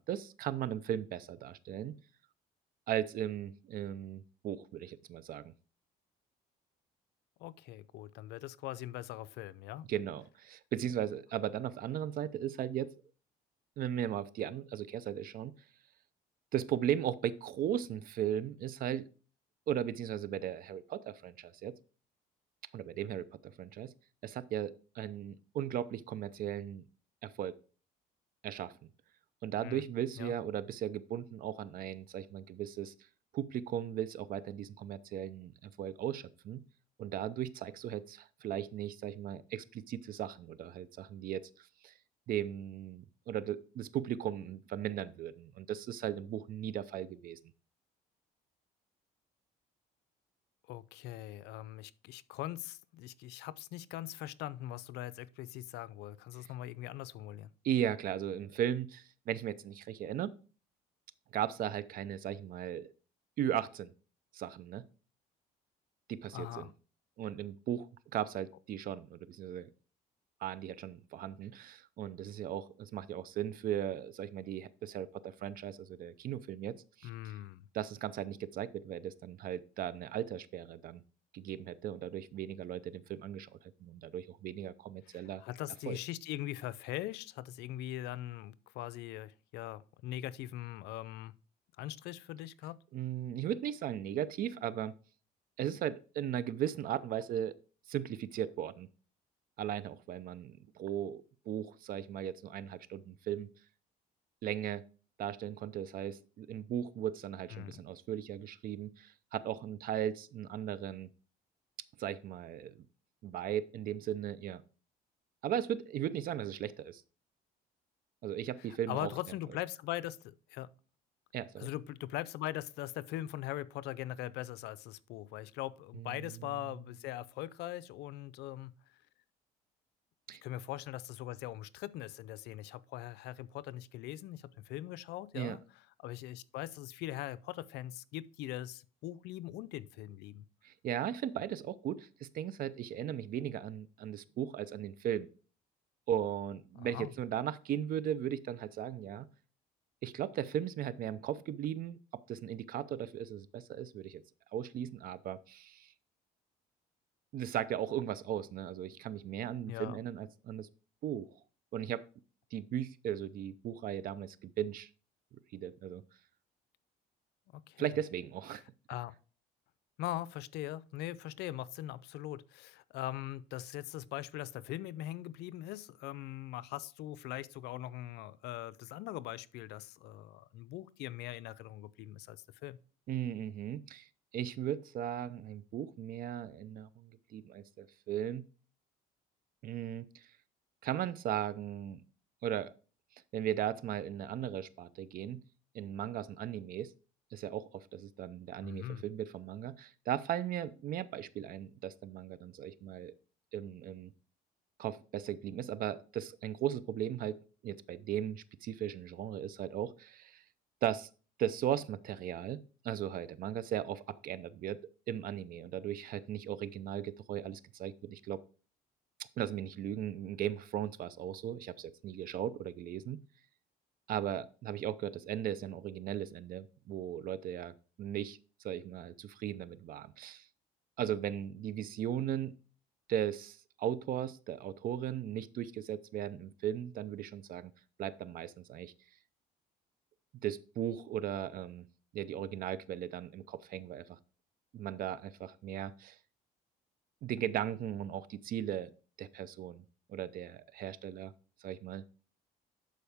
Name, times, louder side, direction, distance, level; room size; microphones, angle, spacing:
voice 1, 0.0-1.9 2.9-5.5 9.9-12.9 13.8-15.5 16.5-19.1 19.7-21.8 22.7-23.9 24.2-26.8 27.2-27.6 28.4-28.7 29.4-32.9 33.3-36.6 37.0-41.9 42.3-47.4 57.6-60.3 61.3-62.9 63.4-63.9 64.3-64.9 66.1-66.7 67.2-69.7 70.4-77.3 77.7-81.0 81.3-83.5 83.8-85.4 85.9-86.0 92.9-94.9 95.6-97.6 97.9-98.9 99.6-103.5 104.4-104.8 105.2-111.1 112.0-112.9 113.2-114.6 115.4-117.0 118.2-119.1 121.3-121.7 126.0-126.6 130.3-130.4 135.3-135.6 140.6-145.3 146.1-149.3 150.0-154.2 154.5-155.9 157.3-160.7 161.0-161.3 161.7-162.0 162.5-164.9 165.3-166.0 167.8-168.6 183.1-184.1 184.3-188.5 189.6-190.3 190.8-192.0 192.4-192.7 193.3-195.4 195.7-196.9 197.3-203.1 203.5-204.1 204.8-210.4 210.8-211.1 211.4-214.8 215.1-218.4 219.2-223.2 224.1-227.7 228.0-228.4 228.6-230.5 231.0-232.6 233.1-237.7 238.0-238.9 240.4-241.8 242.1-244.2 244.7-246.2 247.2-248.9 249.2-251.3 251.6-252.0, right 10 dB, 60° right, 0.5 m, -37 dB
voice 2, 7.4-9.9 29.6-29.8 30.2-30.3 50.7-57.5 66.3-66.7 77.0-77.6 85.1-91.3 91.8-92.8 107.5-107.8 118.9-120.7 121.6-128.7 130.4-135.6 136.0-140.4 146.8-147.1 159.7-160.0 167.5-167.9 168.9-169.1 170.0-182.8 198.6-199.0, left 14 dB, 80° left, 0.5 m, -41 dB
11.5 x 4.6 x 3.5 m
cardioid pair, 110°, 17 cm